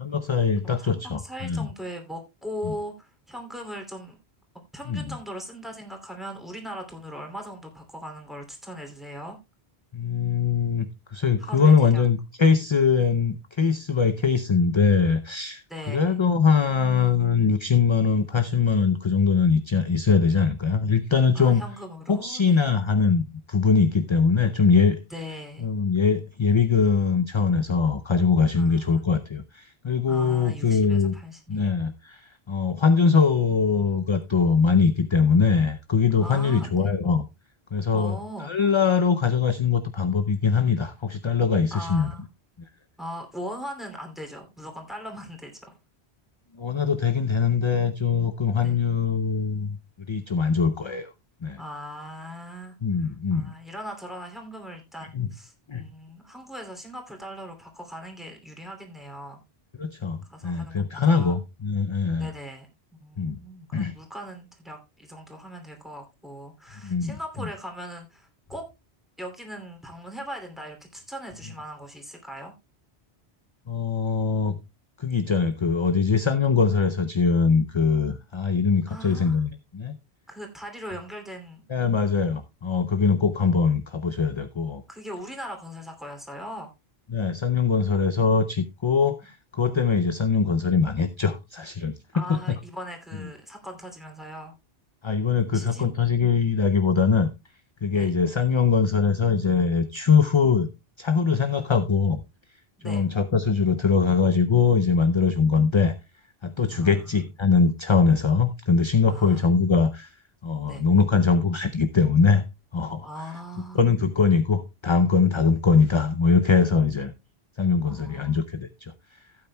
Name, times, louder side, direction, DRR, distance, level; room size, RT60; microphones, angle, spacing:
voice 1, 0.0-1.7 2.6-2.7 4.9-5.1 9.9-21.6 22.1-25.0 25.6-31.1 31.5-37.3 37.7-42.1 46.6-49.8 50.1-51.1 51.4-51.6 52.8-53.5 55.1-55.3 55.7-55.8 59.8-60.2 60.4-62.3 63.2-63.4 63.7-63.9 66.8-67.2 73.7-74.6 75.0-80.0 81.7-84.8 87.1-92.0 92.3-92.6 95.0-97.3 97.8-100.7 101.0-102.2 102.8-106.0 106.4-110.1 110.4-112.4 112.7-113.1 113.8-117.1 117.6-118.9, left 5 dB, 35° left, 9 dB, 0.5 m, -22 dB
voice 2, 0.6-4.1 4.7-9.4 11.4-12.0 15.7-16.2 21.3-22.6 25.1-25.7 28.5-29.0 30.1-31.7 36.1-36.9 37.9-38.5 41.7-42.3 43.0-45.8 48.6-48.8 51.6-59.4 60.3-61.4 62.2-62.7 63.0-68.6 69.2-72.5 78.9-79.4 80.3-81.6 84.9-86.7 92.1-94.5 95.5-95.9 97.9-98.1 102.8-103.0 106.7-107.3 109.0-109.8 110.6-110.8 113.0-113.9 117.8-118.4, equal, ahead, 3 dB, 2.7 m, -39 dB
16.0 x 8.7 x 2.2 m, 0.24 s
omnidirectional pair, 1.1 m